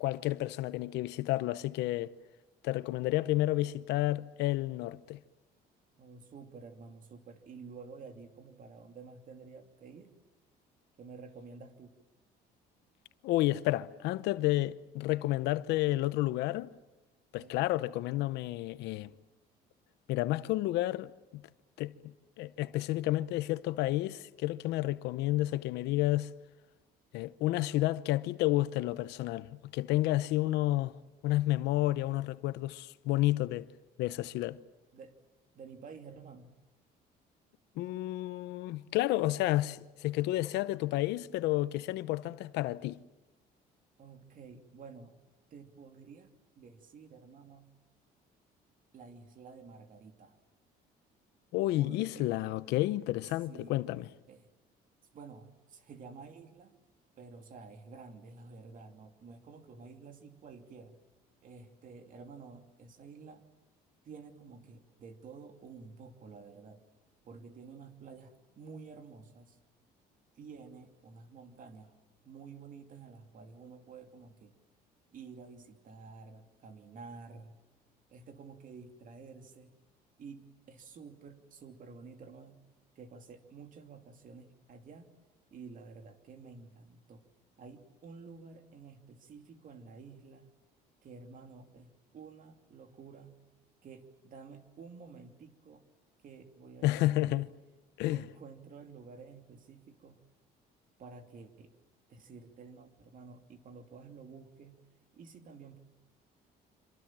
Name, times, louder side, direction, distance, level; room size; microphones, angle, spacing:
voice 1, 0.0-2.1 2.6-5.2 13.2-16.7 17.3-19.1 20.1-21.4 21.8-26.3 27.1-30.9 31.2-33.7 34.0-34.6 37.8-43.0 51.5-54.1 96.8-97.5 98.0-98.2, left 16 dB, 90° left, 0.9 m, -31 dB
voice 2, 6.0-10.1 11.0-12.0 17.4-17.6 34.9-35.1 35.5-36.5 44.0-45.1 45.5-47.7 48.9-50.4 51.7-52.4 53.5-53.8 54.3-54.5 55.1-56.8 57.2-61.0 61.4-63.5 64.0-66.8 67.2-69.6 70.3-71.9 72.2-74.5 75.1-77.6 78.1-79.8 80.2-82.6 82.9-85.1 85.5-87.2 87.6-90.5 91.0-93.5 93.8-95.8 96.2-97.4 98.0-100.2 101.0-101.7 102.1-104.8 105.1-105.8, right 5 dB, 55° right, 3.0 m, -51 dB
26.5 x 26.5 x 7.5 m
cardioid pair, 110°, 17 cm